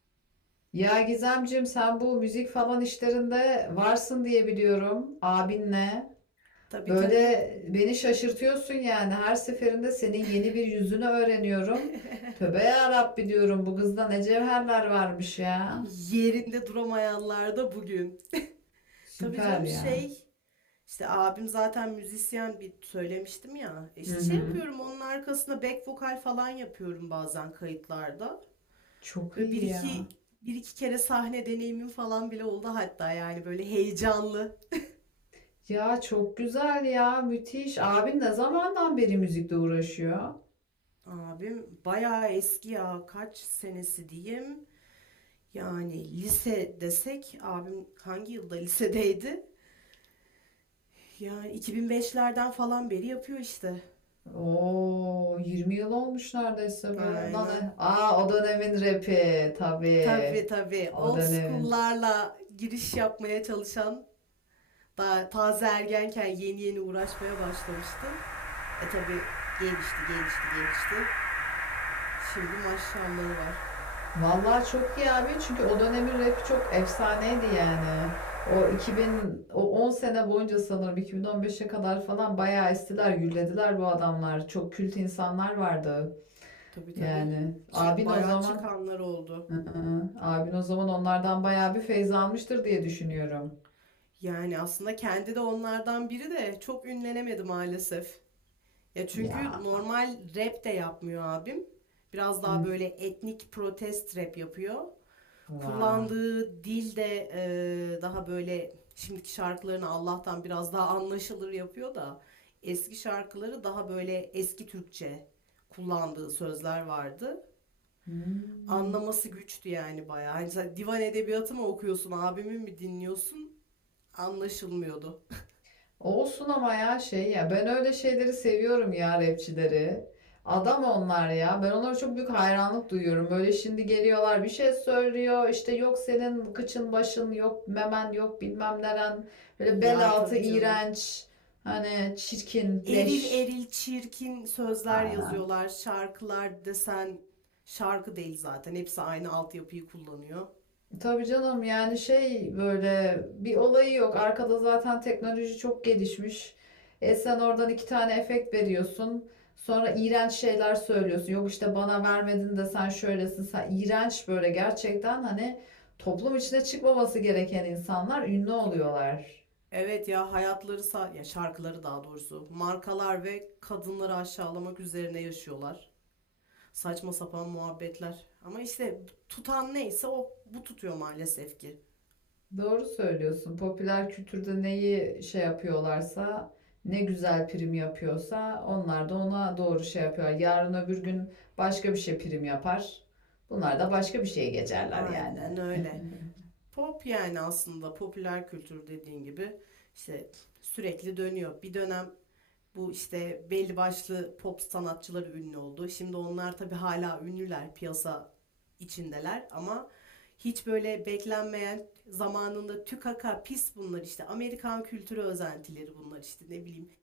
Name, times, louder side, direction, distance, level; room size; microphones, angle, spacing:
voice 1, 0.7-6.1 6.9-15.9 19.1-20.0 24.1-24.6 29.0-30.1 35.7-40.3 54.3-60.3 60.9-61.7 74.1-86.1 86.4-86.6 87.0-88.7 89.5-93.5 99.1-99.6 102.4-102.7 105.5-106.1 118.1-119.0 126.0-130.0 130.4-141.2 141.6-143.4 144.9-145.4 151.0-156.5 157.0-159.3 159.6-169.3 182.5-186.4 186.8-191.3 191.6-193.0 193.5-196.2, left 1 dB, 45° left, 1.1 m, -27 dB
voice 2, 6.7-7.3 10.2-10.5 11.7-12.5 14.3-14.5 15.8-18.5 19.0-20.2 21.0-28.4 29.4-30.0 30.4-34.9 41.1-44.6 44.9-45.1 45.5-49.4 51.0-53.9 56.9-57.6 60.0-64.0 65.0-68.2 68.8-69.3 69.6-71.1 72.2-73.6 86.7-87.3 87.7-89.4 94.2-98.2 99.0-101.6 102.1-104.9 105.6-108.7 109.0-115.2 115.7-117.4 118.7-123.5 124.1-125.4 139.7-140.8 142.9-147.2 147.7-150.5 168.8-168.9 169.7-175.8 176.7-181.7 190.0-190.1 194.9-196.0 196.8-199.5 200.0-200.4 200.7-202.1 202.7-208.2 208.9-211.8 212.1-216.8, right 3 dB, 50° right, 0.5 m, -33 dB
sound 1, 67.0-79.2, equal, 10° left, 1.2 m, -35 dB
4.0 x 2.1 x 2.3 m
head